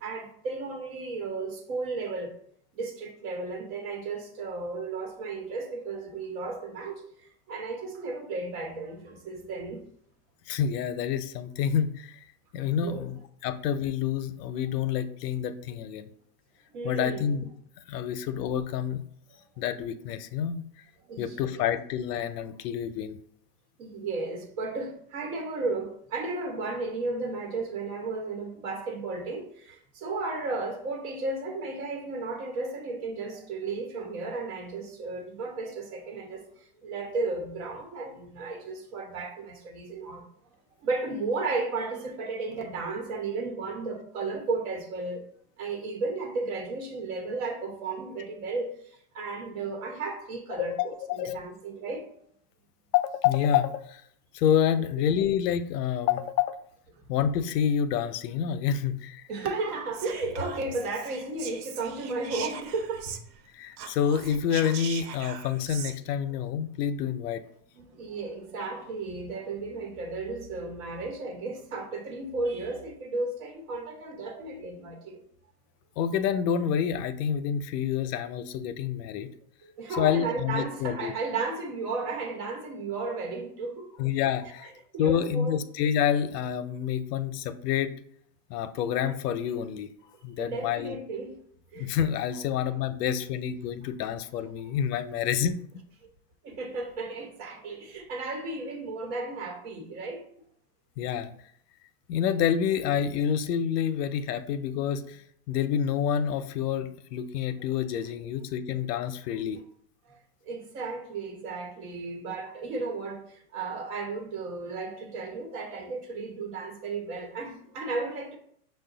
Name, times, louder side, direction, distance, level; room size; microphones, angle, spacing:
voice 1, 0.0-2.4 2.7-9.8 12.8-13.1 16.7-17.4 19.3-19.4 21.1-21.6 23.8-40.3 40.8-45.3 45.6-52.1 54.8-54.9 59.3-63.2 67.7-75.2 79.6-83.9 84.4-85.6 90.4-91.4 91.7-91.9 96.4-100.2 110.1-110.2 110.4-118.4, right 3 dB, 60° right, 1.1 m, -34 dB
voice 2, 10.5-12.2 12.5-16.1 16.8-17.5 17.9-19.0 19.6-20.6 21.2-23.2 50.6-50.8 51.1-51.4 52.9-54.0 54.3-56.6 57.1-59.2 63.5-67.4 76.0-79.3 80.0-81.1 84.0-84.7 85.0-88.0 88.5-89.9 90.2-91.0 91.8-95.6 101.0-101.3 102.1-109.6, left 9 dB, 75° left, 0.6 m, -28 dB
Whispering, 59.9-63.5 63.7-66.0, right 8 dB, 75° right, 0.7 m, -41 dB
6.2 x 2.2 x 3.8 m
supercardioid pair, 155°, 49 cm